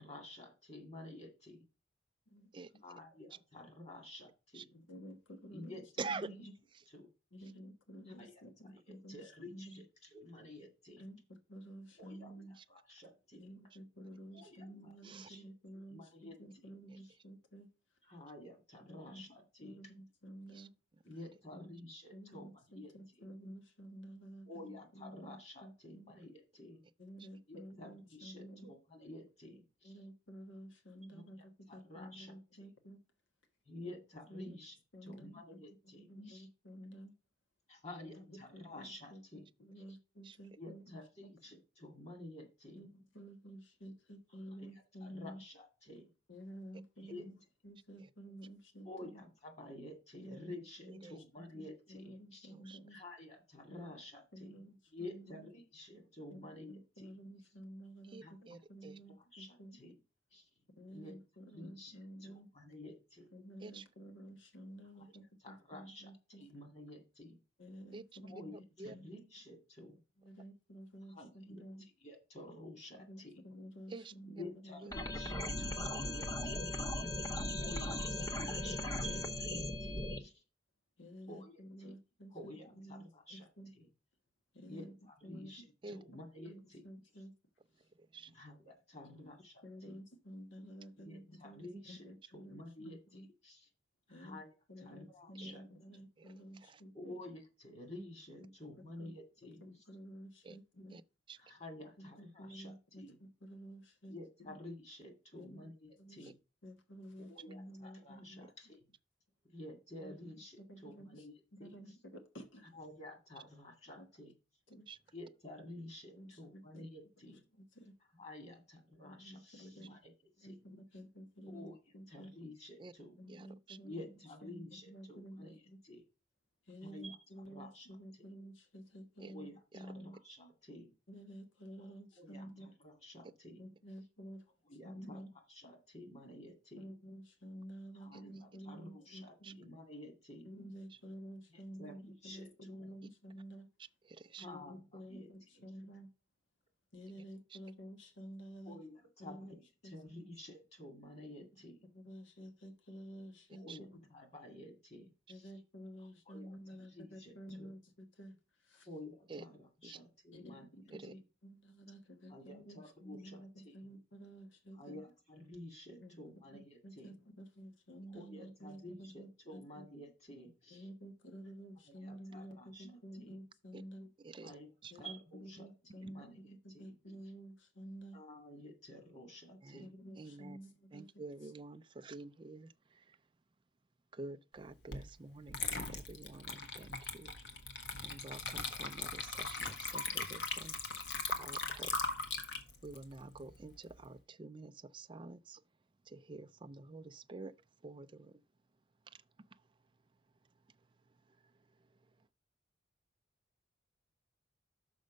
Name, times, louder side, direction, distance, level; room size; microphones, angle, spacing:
voice 1, 0.0-1.6 2.8-4.7 5.5-5.8 6.2-6.3 6.9-7.1 8.1-8.3 8.6-11.0 12.0-13.5 14.3-15.4 15.9-16.4 16.6-16.8 18.1-19.8 21.0-22.5 22.7-22.9 23.2-23.3 24.5-26.8 27.5-29.9 31.1-31.2 31.7-32.3 33.7-34.8 35.0-36.5 37.7-39.5 39.9-40.0 40.6-42.9 44.6-44.7 45.0-46.1 47.0-47.3 48.8-52.5 52.9-54.6 54.9-57.1 58.2-58.3 59.3-59.9 60.3-60.5 60.9-61.1 61.5-63.3 65.4-66.1 66.4-67.4 68.3-68.5 68.8-70.0 71.1-71.6 72.0-73.3 74.4-76.7 77.5-80.3 81.3-81.9 82.3-83.5 83.7-83.9 84.7-86.8 88.3-90.0 91.0-93.0 93.4-93.7 94.1-94.5 94.8-95.6 96.9-99.6 101.4-103.2 104.1-106.3 107.3-108.8 109.5-111.7 112.7-114.3 115.1-117.4 118.2-120.1 120.4-120.6 121.5-121.8 122.1-123.2 123.8-125.5 125.8-126.0 126.8-127.2 127.5-127.9 129.2-130.9 132.2-133.6 134.7-135.2 135.5-136.9 137.9-140.5 141.5-141.9 142.2-142.5 142.8-142.9 144.4-144.8 145.1-145.3 145.5-145.6 148.7-151.9 153.6-155.5 156.3-156.5 156.9-157.7 158.8-160.7 161.0-161.1 162.3-163.8 164.8-167.2 168.1-170.9 172.0-173.4 174.4-174.7 174.9-175.7 175.9-176.3 176.7-176.9 178.1-180.0, left 1 dB, 35° left, 2.1 m, -51 dB
voice 2, 2.3-3.0 4.7-6.6 7.3-9.8 11.0-12.6 13.4-17.7 18.9-20.7 21.1-21.2 21.5-21.8 22.1-26.1 27.0-28.7 29.8-33.0 33.8-34.0 34.3-34.6 34.9-37.2 37.9-41.6 42.7-45.5 46.3-49.2 50.2-53.0 53.7-54.0 54.3-55.5 56.3-56.4 56.7-59.8 60.8-62.5 63.3-66.5 66.9-67.0 67.6-69.2 70.2-71.9 73.0-75.8 77.1-80.3 81.0-83.7 84.5-87.3 87.8-87.9 89.0-89.3 89.6-93.3 94.1-94.4 94.7-97.2 98.4-99.1 99.4-101.0 101.8-104.6 105.4-106.3 106.6-108.7 110.0-112.8 114.0-114.1 114.7-114.9 116.1-118.0 119.0-120.0 120.4-122.4 123.1-125.8 126.6-130.2 131.1-132.7 133.6-134.4 134.8-135.3 136.8-139.6 140.4-143.7 144.5-146.1 146.9-148.9 149.2-149.6 149.8-150.2 151.4-151.5 151.8-154.0 155.3-159.0 160.3-165.0 166.0-169.9 170.7-174.1 174.9-178.2 179.8-181.1 181.4-181.5 187.4-187.5, equal, 90° left, 1.3 m, -52 dB
voice 3, 6.0-6.3 15.0-15.3 20.5-20.7 40.2-40.4 50.9-51.1 52.5-52.8 58.1-59.0 63.6-63.8 67.9-68.0 68.8-68.9 73.9-74.1 74.8-75.0 85.8-86.0 88.1-88.3 95.4-95.5 96.2-96.3 96.6-96.8 100.4-100.6 100.9-101.0 101.3-101.4 114.9-115.0 122.8-122.9 123.3-123.8 129.2-129.3 129.7-129.9 139.4-139.5 144.1-144.5 153.7-153.8 159.3-159.4 159.8-160.0 161.0-161.1 173.7-173.8 174.2-174.5 174.8-174.9 179.6-179.9 180.2-180.6 180.9-183.2 184.1-187.4 188.0-190.8 191.1-192.0 192.8-195.6 196.1-197.5 197.8-198.3, right 3 dB, 25° right, 0.4 m, -48 dB
sound 1, 74.9-80.2, left 1 dB, 20° left, 0.7 m, -38 dB
Water / Liquid, 184.9-185.1 185.5-194.0, left 4 dB, 65° left, 1.3 m, -39 dB
6.3 x 5.3 x 5.1 m
head